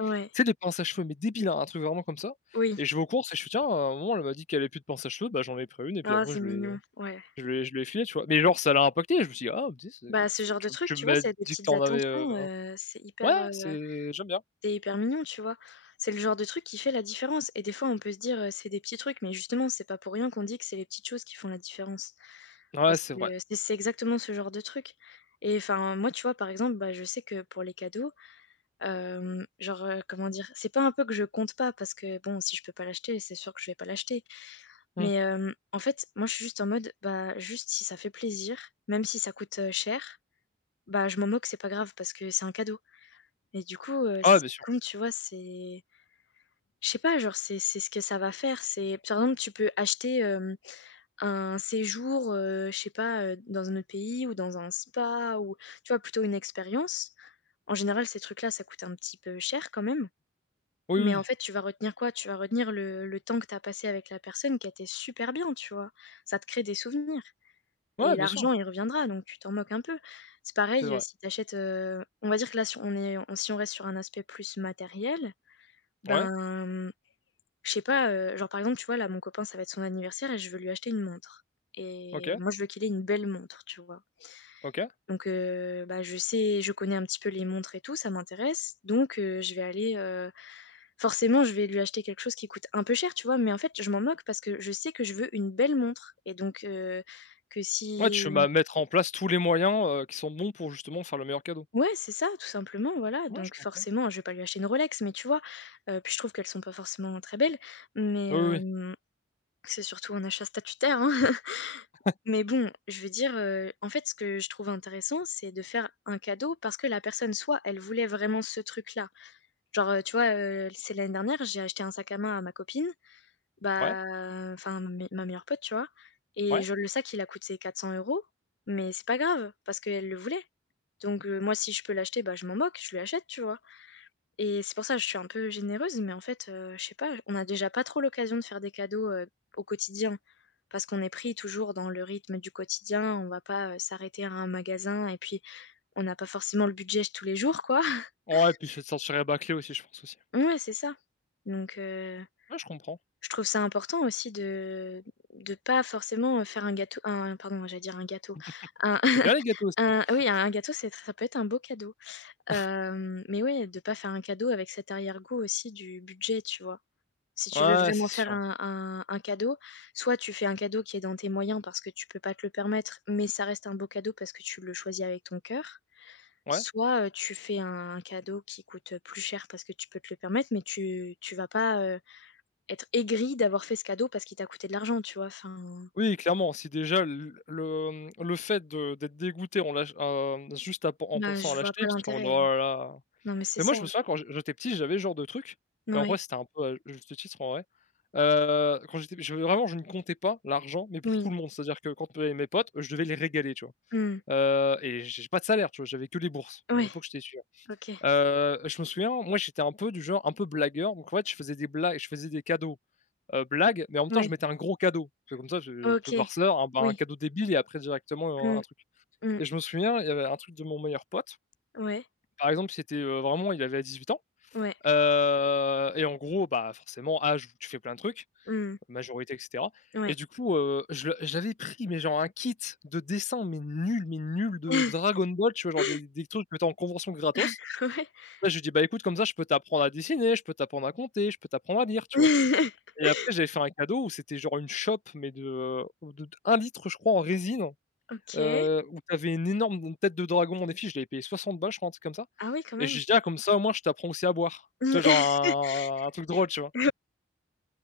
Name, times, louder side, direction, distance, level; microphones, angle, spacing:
voice 1, 0.3-2.3 2.8-6.7 7.4-10.1 10.9-12.5 13.2-14.4 22.7-23.3 35.0-35.1 44.2-44.6 60.9-61.2 68.0-68.5 70.8-71.0 76.1-76.3 82.1-82.4 84.6-84.9 98.0-101.6 103.3-103.5 108.3-108.6 112.1-112.2 123.8-123.9 126.5-126.6 148.3-150.1 152.5-153.0 159.2-159.7 162.5-162.6 167.5-168.3 176.5-176.6 186.0-193.0 193.6-195.5 195.9-197.6 198.1-203.7 204.3-206.6 207.2-207.4 208.0-212.8 213.3-216.9 217.4-218.6 219.4-221.4 222.4-224.2 224.8-228.2 228.9-229.7 230.1-236.0 236.3-237.6 238.4-242.3 243.0-247.7 248.3-252.3 252.8-254.6 254.9-256.7, left 4 dB, 40° left, 0.5 m, -28 dB
voice 2, 6.0-7.3 10.1-14.0 14.6-22.5 23.2-28.4 28.8-34.7 35.0-40.2 40.9-42.8 43.5-44.2 44.7-45.8 46.8-57.3 57.7-60.1 61.0-67.2 68.0-75.3 76.0-76.9 77.6-81.4 81.8-84.7 85.1-98.5 101.7-109.0 109.6-111.9 112.3-119.3 119.7-122.9 123.6-125.9 126.4-128.2 128.7-130.4 131.0-134.1 134.4-139.3 139.6-140.2 140.7-148.4 150.3-151.0 151.5-152.3 153.3-155.0 155.3-159.3 159.8-166.8 167.4-176.2 176.5-179.6 179.9-182.3 182.7-185.9 191.1-192.5 193.2-193.9 195.9-196.2 201.0-201.3 203.9-204.2 206.7-207.0 207.7-208.0 214.1-214.3 215.8-216.3 216.8-217.0 218.4-218.6 219.2-219.4 221.7-222.0 224.5-224.7 228.5-228.8 229.9-230.1 234.7-234.9 235.8-236.0 237.3-238.4 242.1-242.8 243.0-243.3 248.1-248.7 252.4-253.0 254.8-255.9 256.7-256.9, left 4 dB, 70° left, 0.7 m, -31 dB
head